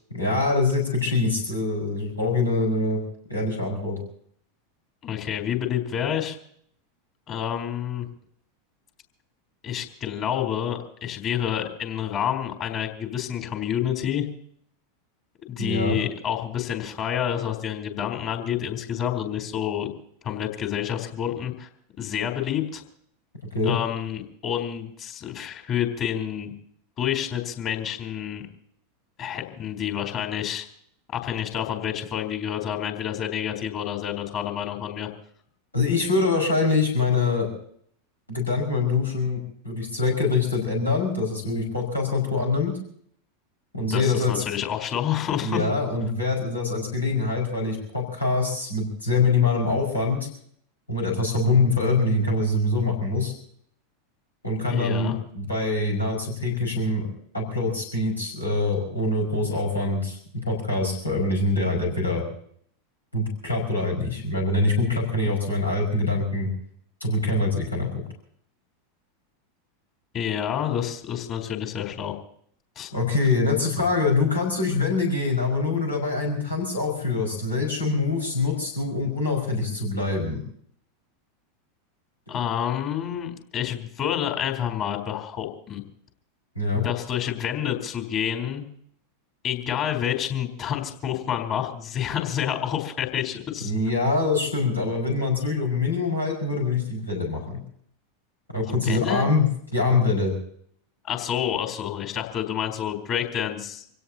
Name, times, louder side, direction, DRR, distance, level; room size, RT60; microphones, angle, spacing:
voice 1, 0.1-3.0 3.3-4.0 15.6-16.0 23.5-23.7 35.7-37.5 38.3-42.8 43.7-44.4 45.4-50.3 50.9-53.3 54.4-57.1 57.3-60.2 60.5-62.2 63.1-66.5 67.0-67.9 72.9-80.4 82.3-82.4 86.6-86.9 93.6-97.6 98.5-100.3, left 3 dB, 90° left, -2 dB, 5.3 m, -24 dB
voice 2, 5.0-6.4 7.3-8.0 9.6-14.3 15.5-19.9 20.2-21.7 22.0-22.8 23.6-26.5 27.0-28.4 29.2-30.7 31.1-35.1 43.9-45.6 54.7-55.1 70.1-72.2 72.8-72.9 82.3-85.8 86.7-88.6 89.4-93.7 98.7-99.3 101.1-103.8, left 9 dB, 40° left, 4 dB, 3.9 m, -28 dB
26.5 x 17.0 x 2.9 m, 0.63 s
figure-of-eight pair, 85°, 0 cm